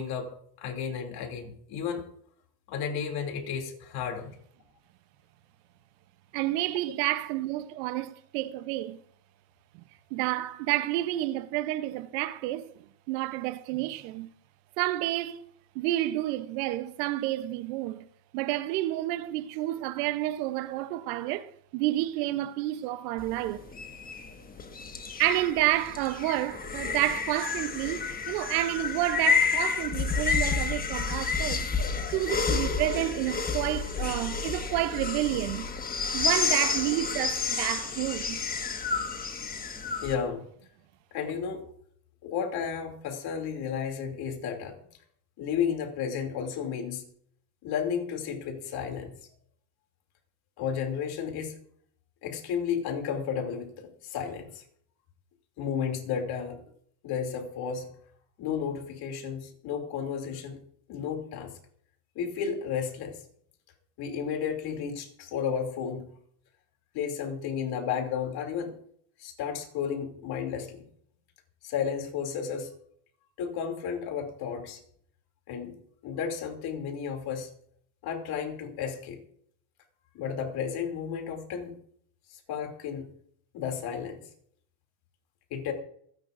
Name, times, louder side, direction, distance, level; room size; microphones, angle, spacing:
voice 1, 0.0-2.0 2.7-4.4 31.8-31.9 36.2-36.3 40.0-40.4 41.1-41.6 42.2-44.7 45.4-47.1 47.6-49.2 50.6-51.6 52.2-54.6 55.6-56.6 57.0-57.9 58.4-60.6 60.9-61.5 62.1-63.2 64.0-66.1 66.9-68.7 69.2-70.8 71.6-72.7 73.4-74.8 75.5-75.7 76.0-77.5 78.0-79.2 80.1-81.8 82.3-83.1 83.5-84.3 85.5-85.7, left 7 dB, 50° left, 2.9 m, -33 dB
voice 2, 6.3-9.0 9.7-9.8 10.1-14.3 14.8-15.4 15.7-18.0 18.3-23.7 25.2-31.7 32.1-35.7 36.1-38.4, right 15 dB, 70° right, 0.9 m, -30 dB
sound 1, 23.2-40.1, left 5 dB, 15° left, 1.4 m, -30 dB
27.5 x 10.5 x 2.6 m
supercardioid pair, 125°, 49 cm